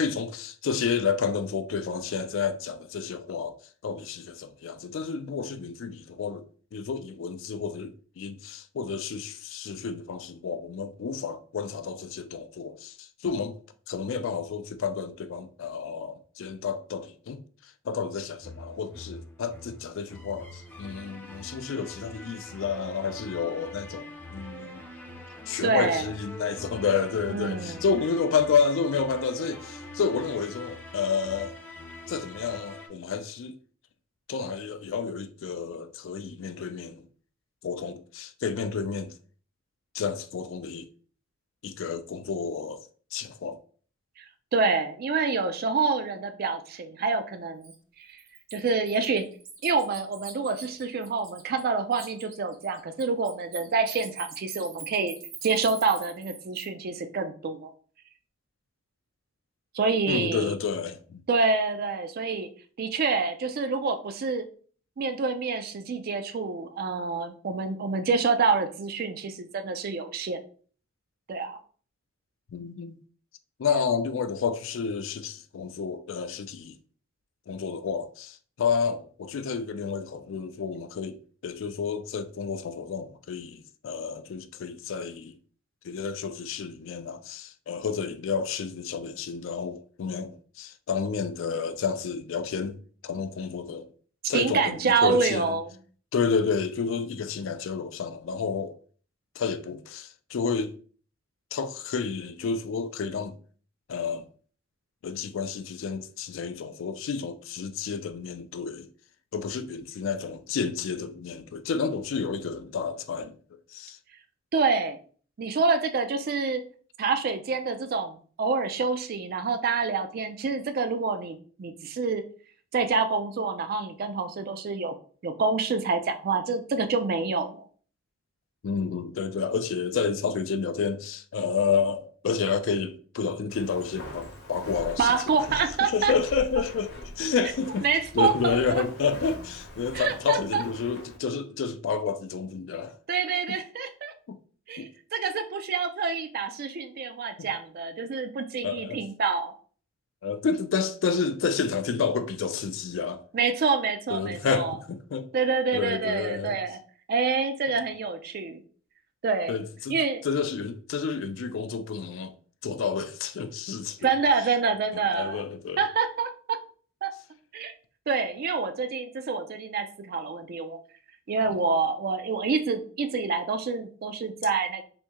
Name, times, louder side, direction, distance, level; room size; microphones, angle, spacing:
voice 1, 0.0-3.6 3.8-6.4 6.7-13.6 13.9-17.4 17.8-24.8 25.5-31.6 32.1-33.5 34.3-37.1 37.6-39.1 39.9-40.9 41.6-42.8 43.1-43.6 60.1-61.2 72.5-73.0 73.6-76.8 77.5-85.4 85.8-93.9 94.3-95.6 96.1-98.8 99.4-100.7 101.5-103.3 103.9-104.3 105.0-108.9 109.3-113.4 113.7-114.0 128.6-135.1 135.5-137.9 138.1-143.0 144.3-144.4 144.8-144.9 147.4-147.5 148.6-149.0 150.2-153.2 154.1-155.3 155.7-156.6 159.5-160.0 160.2-162.3 162.6-164.0 165.1-165.8 171.5-171.6, left 5 dB, 70° left, 0.4 m, -30 dB
sound 1, 18.4-32.9, left 1 dB, 10° left, 0.5 m, -44 dB
voice 2, 25.6-26.1 27.3-27.8 44.2-44.3 44.5-47.7 48.1-48.2 48.5-49.3 49.6-55.2 55.4-57.7 59.7-60.5 61.3-62.5 62.8-64.5 65.0-70.4 71.3-71.6 94.3-95.7 114.5-115.0 115.4-116.6 117.0-122.2 122.7-124.9 125.2-127.6 135.0-136.1 137.8-138.8 139.9-140.6 143.1-144.1 144.7-149.5 153.3-154.8 155.3-156.8 157.1-158.6 159.2-159.6 159.9-160.2 164.0-165.4 165.8-166.6 167.0-167.1 167.5-167.7 168.1-170.8 171.3-174.9, right 4 dB, 50° right, 0.4 m, -27 dB
Bird, 47.6-47.7 48.2-51.6 51.9-56.7, right 5 dB, 90° right, 0.9 m, -43 dB
Walk footsteps, 133.5-141.2, left 1 dB, 55° left, 0.8 m, -43 dB
3.4 x 2.6 x 2.8 m
head